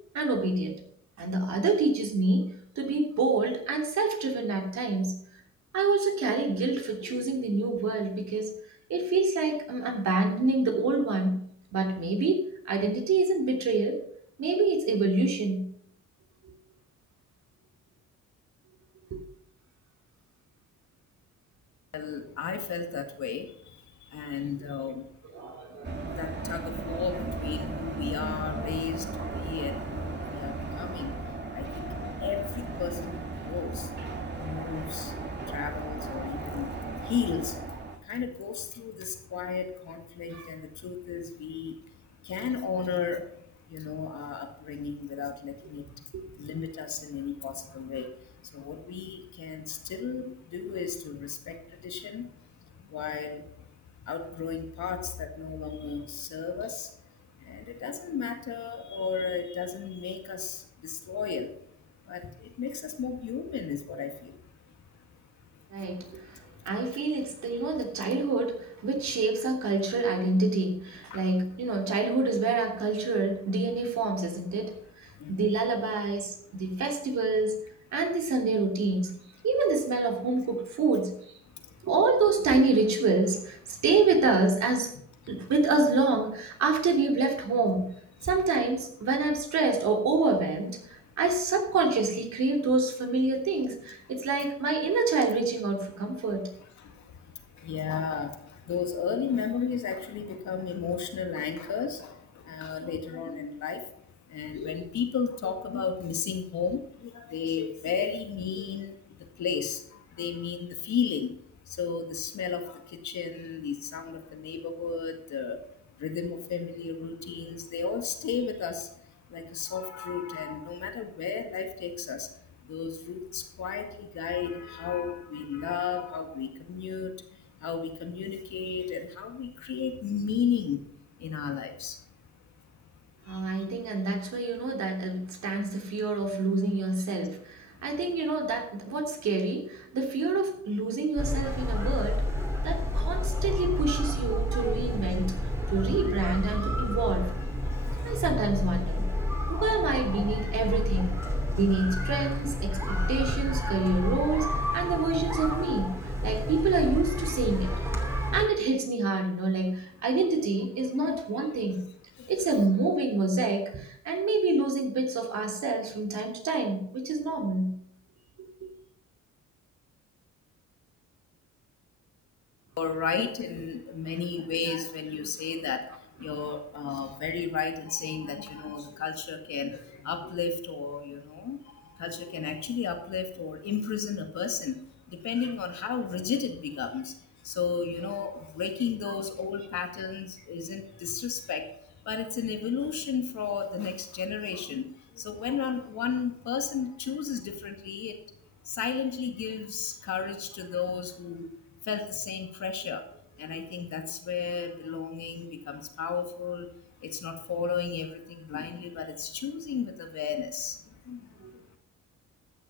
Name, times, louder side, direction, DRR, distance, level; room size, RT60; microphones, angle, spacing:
voice 1, 0.1-0.8 1.2-5.2 5.7-8.5 8.9-14.0 14.4-15.7 19.1-19.2 25.3-26.2 40.3-40.5 46.1-46.2 65.7-77.6 77.9-79.2 79.4-81.1 81.8-84.9 85.3-87.9 88.2-96.5 133.3-142.3 142.6-145.4 145.7-147.3 148.0-149.1 149.5-151.1 151.5-157.7 158.3-161.9 162.3-167.7 168.4-168.7 211.4-211.5, right 3 dB, 65° right, 2 dB, 3.2 m, -27 dB
voice 2, 21.9-25.1 25.5-31.3 31.5-57.1 57.4-61.6 62.0-65.2 65.5-66.7 71.1-71.3 75.1-75.5 76.7-76.8 81.5-81.8 83.8-83.9 85.2-85.4 88.2-88.3 96.8-132.0 133.2-133.7 147.6-148.2 160.9-161.7 162.2-162.3 172.8-198.2 198.6-201.5 201.8-203.1 203.4-211.8, left 7 dB, 70° left, 5 dB, 2.0 m, -34 dB
sound 1, 25.8-38.0, right 3 dB, 35° right, 2.3 m, -36 dB
sound 2, 141.2-158.5, equal, 10° right, 2.8 m, -30 dB
14.0 x 6.6 x 5.7 m, 0.66 s
cardioid pair, 90°, 30 cm